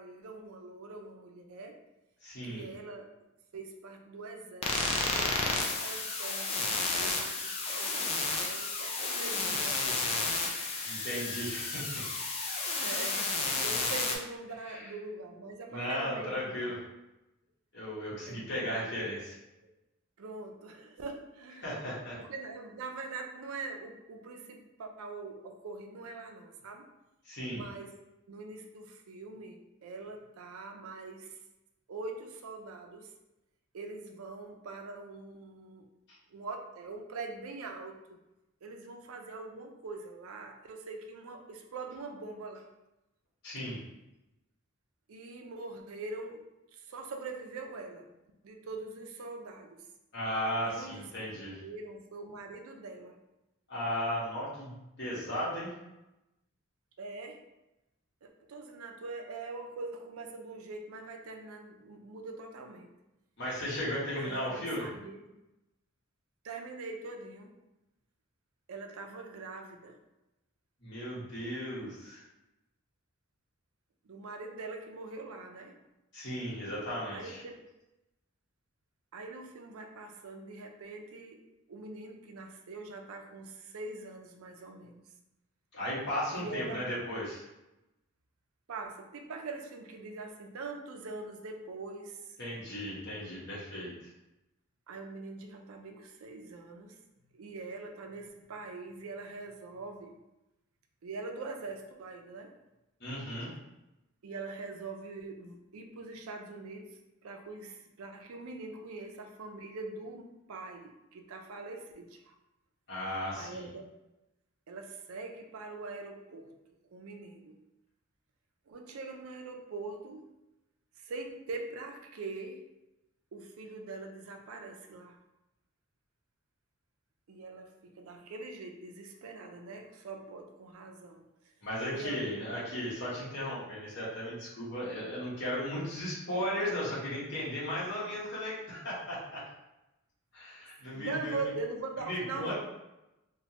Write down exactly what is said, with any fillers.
uma loura, uma mulher, Sim. que ela fez parte do exército. Entendi. É, não, tranquilo. Eu, eu consegui pegar a referência. Pronto. Porque, na verdade, não é o, o principal ocorrido, não é lá não, sabe? Sim. Mas no início do filme, ela tá mais oito soldados, eles vão para um, um hotel, um prédio bem alto. Eles vão fazer alguma coisa lá. Eu sei que uma, explode uma bomba lá. Sim. E morreram, só sobreviveu ela, de todos os soldados. Ah, sim, entendi. Foi o marido dela. Ah, não, que pesado, hein? É. Tô dizendo, é, é uma coisa que começa de um jeito, mas vai terminar, muda totalmente. Mas você chegou a terminar o filme? Terminei todinho. Ela estava grávida. Meu Deus. Do marido dela que morreu lá, né? Sim, exatamente. Aí, aí no filme vai passando, de repente, o menino que nasceu já está com seis anos, mais ou menos. Aí passa um tempo, né, depois? Passa. Tipo aqueles filmes que dizem assim, tantos anos depois. Entendi, entendi, perfeito. Aí o menino já está bem com seis anos, e ela está nesse país, e ela resolve, e ela é do exército ainda, né? Uhum. E ela resolve ir para os Estados Unidos para que o menino conheça a família do pai, que está falecido. Ah, Aí sim. ela, ela segue para o aeroporto com o menino. Quando chega no aeroporto, sem ter para quê, o filho dela desaparece lá. E ela fica daquele jeito, desesperada, né? Só pode com razão. Mas E aqui, ela, aqui, só te interrompendo, você até me desculpa, eu eu não quero muitos spoilers, não, só queria entender mais ou menos como é que tá. Não me, não, não, não vou, eu não vou dar o me final, conta. não.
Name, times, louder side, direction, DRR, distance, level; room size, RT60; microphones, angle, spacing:
voice 1, 0.0-1.8 2.4-3.1 3.5-10.0 12.8-13.2 13.5-16.6 18.3-18.9 19.6-19.7 20.2-21.7 22.2-26.8 27.5-28.0 28.3-31.4 31.9-33.1 33.7-35.9 36.3-38.0 38.6-42.7 45.1-46.4 46.7-48.1 48.4-49.9 50.7-51.3 51.6-53.2 57.0-57.4 58.2-62.9 64.2-65.2 66.4-67.6 68.7-70.0 74.0-75.8 77.1-77.6 79.1-81.4 81.7-85.0 86.3-87.0 88.7-92.4 94.9-97.0 97.3-100.1 101.0-102.5 104.2-112.3 113.3-113.8 114.7-116.5 116.9-117.6 118.7-120.3 121.0-122.7 123.3-125.2 127.3-131.2 131.9-132.2 140.9-142.6, right 3 dB, 75° right, 3 dB, 0.4 m, -43 dB
voice 2, 2.2-2.6 10.8-12.1 14.6-14.9 15.7-16.8 17.7-19.4 21.6-22.2 27.2-27.6 43.4-43.8 50.1-51.6 53.7-55.7 63.4-64.9 70.8-72.2 76.1-77.4 85.7-87.4 92.4-93.9 103.0-103.5 112.9-113.7 131.6-139.4 140.3-141.3 142.0-142.6, equal, 50° left, -8 dB, 1.1 m, -36 dB
sound 1, 4.6-14.2, left 3 dB, 25° left, 0.3 m, -32 dB
3.1 x 2.2 x 2.8 m, 0.96 s
head